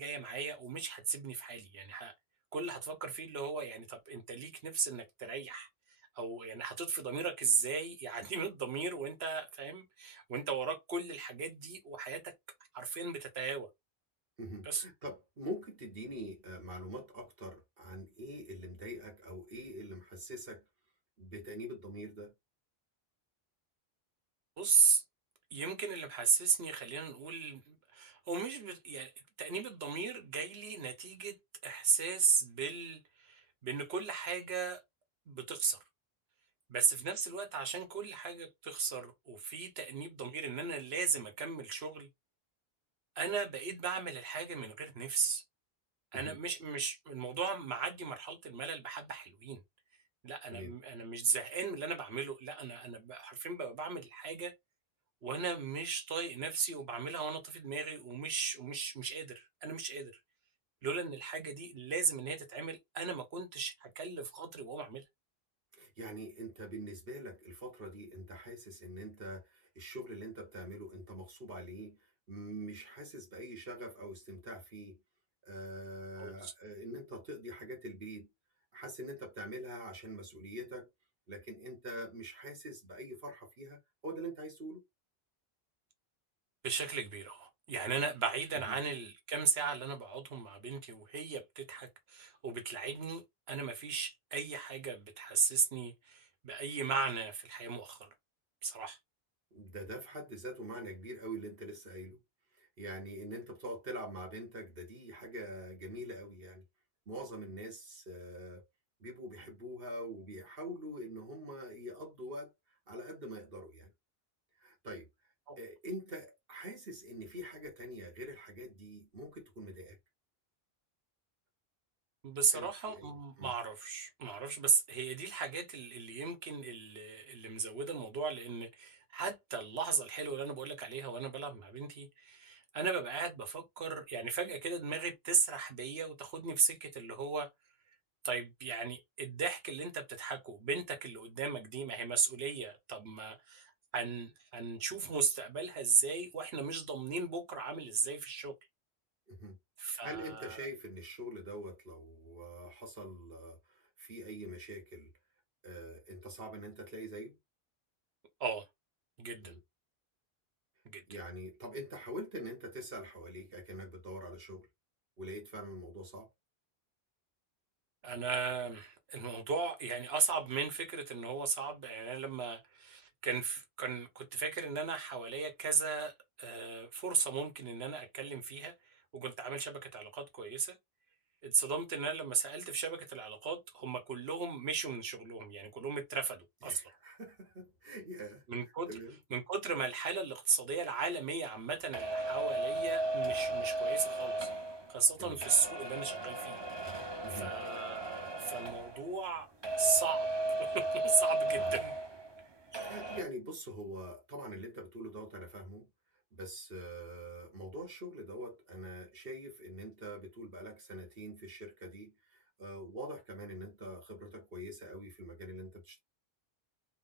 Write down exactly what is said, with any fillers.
جاية معايا ومش هتسيبني في حالي، يعني ه كل اللي هتفكّر فيه اللي هو يعني طَب أنت ليك نِفْس إنّك تريّح أو يعني هتطفي ضميرك إزاي يعديم الضمير وأنت فاهم، وأنت وراك كل الحاجات دي وحياتك حرفيًا بتتهاوى، اهم. بس. طب ممكن تدّيني آآ معلومات أكتر عن إيه اللي مضايقك أو إيه اللي محسّسك بتأنيب الضمير ده؟ بُص، يمكن اللي محسسني خلّينا نقول هو مش بت يعني تأنيب الضمير جاي لي نتيجة إحساس بال بإن كل حاجة بتخسر، بس في نفس الوقت عشان كل حاجة بتخسر وفي تأنيب ضمير إن أنا لازم أكمّل شغل، أنا بقيت باعمل الحاجة من غير نِفْس، أنا اهم. مش مش الموضوع معدّي مرحلة الملل بحبّة حلوين، لأ أنا تمام. م أنا مش زهقان من اللي أنا باعمله، لأ أنا أنا ب حرفيًا بابقى باعمل الحاجة وأنا مش طايق نفسي وباعملها وأنا طافي دماغي ومش ومش مش قادر، أنا مش قادر، لولا إن الحاجة دي لازم إن هي تتعمل، أنا ما كنتش هاكلّف خاطري وأقوم أعملها. يعني أنت بالنسبة لك الفترة دي أنت حاسس إن أنت الشغل اللي أنت بتعمله أنت مغصوب عليه، مش حاسس بأي شغف أو استمتاع فيه، آآ، خالص. إن أنت تقضي حاجات البيت، حاسس إن أنت بتعملها عشان مسؤوليتك، لكن أنت مش حاسس بأي فرحة فيها، هو ده اللي أنت عايز تقوله؟ بشكل كبير آه. يعني أنا بعيدًا عن اهم. الكام ساعة اللي أنا باقعدهم مع بنتي وهي بتضحك وبتلاعبني، أنا ما فيش أي حاجة بتحسسني بأي معنى في الحياة مؤخرًا، بصراحة. ده ده في حد ذاته معنى كبير أوي اللي أنت لسه قايله، يعني إن أنت بتقعد تلعب مع بنتك ده دي حاجة جميلة أوي يعني، معظم الناس آآ، بيبقوا بيحبوها وبيحاولوا إن هم يقضّوا وقت على قد ما يقدروا يعني. طيب آآ، أنت حاسس إن في حاجة تانية غير الحاجات دي ممكن تكون مضايقاك؟ حاجة بصراحة يعني م ما إمم. أعرفش، ما أعرفش بس هي دي الحاجات ال اللي يمكن ال اللي مزوّدة الموضوع، لإن حتى اللحظة الحلوة اللي أنا باقول لك عليها وأنا بالعب مع بنتي، أنا بابقى قاعد بافكّر يعني فجأة كده دماغي بتسرح بيّا وتاخدني في سكة اللي هو طيب يعني الضحك اللي أنت بتضحكه، بنتك اللي قدّامك دي ما هي مسؤولية، طب ما هن هنشوف مستقبلها إزاي وإحنا مش ضامنين بُكرة عامل إزاي في الشغل، اهم. ف هل أنت شايف إن الشغل دوّة لو حصل فيه أي مشاكل آآ، أنت صعب إن أنت تلاقي زيه؟ آه، جدًا، إمم. جدًا. يعني طَب أنت حاولت إن أنت تسأل حواليك أكنّك بتدوّر على شغل، ولقيت فعلًا الموضوع صعب؟ أنا الموضوع يعني أصعب من فكرة إن هو صعب، يعني أنا لمّا كان ف كان كنت فاكر إن أنا حواليّا كذا آآ فرصة ممكن إن أنا أتكلّم فيها، وكنت عامل شبكة علاقات كويسة، اتصدمت إن أنا لمّا سألت في شبكة العلاقات هم كلّهم مشيوا من شغلهم، يعني كلّهم اترفدوا أصلًا، ياه! من كتر تمام. من كتر ما الحالة الاقتصادية العالمية عامةً اللي حواليّا مش مش كويسة خالص، خاصةً في إمم. السوق اللي أنا شغّال فيه. ف اهم. فالموضوع صعب، صعب جدًا. يعني بُص، هو طبعًا اللي أنت بتقوله دوّة أنا فاهمه، بس آه، موضوع الشغل دوّة أنا شايف إن أنت بتقول بقى لك سنتين في الشركة دي، آآ واضح كمان إن أنت خبرتك كويسة أوي في المجال اللي أنت بتش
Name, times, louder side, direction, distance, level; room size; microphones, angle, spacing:
voice 1, 0.0-2.1 2.5-5.7 6.2-12.3 12.7-13.7 14.6-14.8 24.6-25.0 25.5-29.1 29.4-31.4 31.6-34.8 35.3-35.8 36.7-42.1 43.2-45.4 46.1-49.6 50.2-54.5 55.2-60.1 60.8-65.0 76.2-76.5 86.6-93.2 93.5-98.1 98.6-99.0 115.5-115.6 122.2-137.5 138.2-148.5 149.8-150.7 158.4-158.6 159.2-159.5 160.8-161.0 168.0-180.8 181.4-186.8 188.5-188.9 189.3-194.5 194.9-196.6 196.9-199.5 199.8-200.3 200.7-201.9, right 5 dB, 85° right, 1.2 m, -36 dB
voice 2, 14.4-20.6 21.2-22.3 46.1-46.4 50.5-50.7 65.7-75.0 75.4-78.3 78.7-80.9 81.3-84.8 88.7-88.8 99.5-102.2 102.6-106.6 107.1-108.6 109.0-112.5 112.9-113.9 114.6-115.1 115.6-120.0 122.5-123.5 149.3-149.6 149.9-155.1 155.6-157.3 159.4-159.6 161.1-164.7 165.2-166.3 186.6-188.4 188.9-189.2 195.2-195.4 197.2-197.6 201.5-201.7 202.8-205.9 206.3-216.0, right 1 dB, 65° right, 1.5 m, -45 dB
sound 1, 191.9-199.4 199.6-202.5 202.7-203.2, right 2 dB, 30° right, 0.6 m, -35 dB
3.6 x 2.2 x 3.7 m
omnidirectional pair, 1.0 m